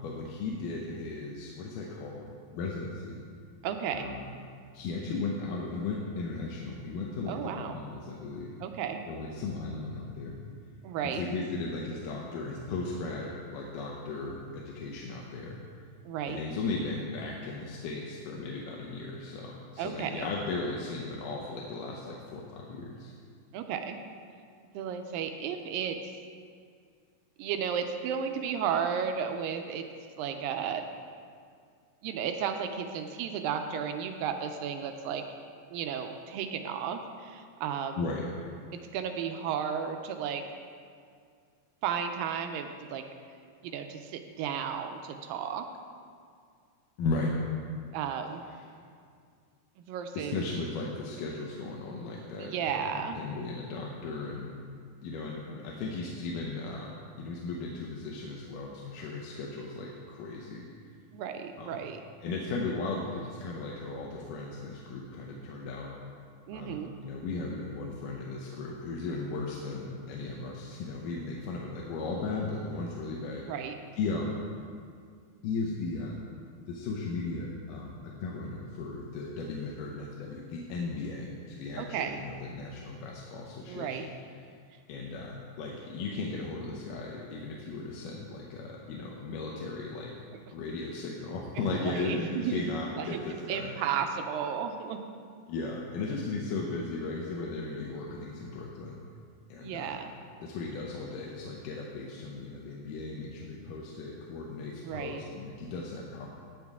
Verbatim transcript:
But when he did his what is that called? Residency. Okay. He actually went out he went international. He went to, like, Oh, the wow. Bahamas, I believe, Okay. or, like, some island out there. And so Right. he basically did, like, his doctor his post-grad, like, doctor education out there. And Right. he's only been back in the States for maybe about a year or so. So, like, Okay. yeah, I've barely seen him at all for, like, the last, like, four or five years. Okay. So let's say if it's you know, it's going to be hard with it's like, uh you know, it sounds like he since he's a doctor and you've got this thing that's, like, you know, taken off, um, Right. it's gonna be hard to, like find time and to, like, you know, to sit down to talk. Right. Um versus Especially with, like, the schedules going on like that and Yeah. and being a doctor and you know, and I think he's even, uh, you know, he's moved into a position as well, so I'm sure his schedule is, like, crazy. Right, Um, right. and it's gonna be wild because it's kinda like how all the friends in this group kind of turned out. Um, Mhm. you know, we have one friend in this group who's even worse than any of us, you know, we make fun of it, like, we're all bad, but one's really bad. Right. He, um he is the, uh, the social media, um, account runner for the W or not the W, the N B A, so the actual, you Okay. know, like, National Basketball Right. Association. And, uh, like, you can't get a hold of this guy even if you were to send, like, a, you know, military, like, radio signal. Like, you Right. you cannot get Like, this it's guy. impossible. Yeah, and it's just 'cause he's so busy, right? He's over there in New York, I think he's in Brooklyn. And, um, Yeah. that's what he does all day, just, like, get updates from, you know, the N B A, make sure they post it, coordinates Right. posts, and, like, he does that now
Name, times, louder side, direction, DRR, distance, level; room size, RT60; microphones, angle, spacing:
voice 1, 0.0-3.2 3.9-4.3 4.7-8.5 9.1-10.4 11.1-15.6 16.3-23.1 38.0-38.3 47.0-47.4 48.6-48.7 50.1-54.5 55.0-56.9 57.2-60.7 61.6-61.8 62.2-65.9 66.5-73.5 74.0-74.4 75.4-76.2 76.7-84.1 84.9-90.1 90.5-93.7 95.5-99.0 99.5-100.0 100.4-106.3, left 3 dB, 75° left, -2 dB, 2.4 m, -36 dB
voice 2, 3.6-4.1 7.3-7.8 8.6-9.0 10.8-11.2 16.1-16.4 19.8-20.3 23.5-24.0 24.7-26.0 27.4-29.9 30.2-30.8 32.0-35.2 35.7-38.0 38.7-40.4 41.8-43.0 43.6-45.7 47.9-48.4 49.8-50.5 52.4-53.3 61.1-62.0 66.5-66.9 73.5-73.7 81.8-82.2 83.7-84.1 91.6-92.7 93.0-93.2 93.5-95.0 99.6-100.1 104.8-105.2, right 7 dB, 85° right, 6 dB, 2.3 m, -33 dB
15.5 x 9.3 x 3.6 m, 2.2 s
omnidirectional pair, 4.1 m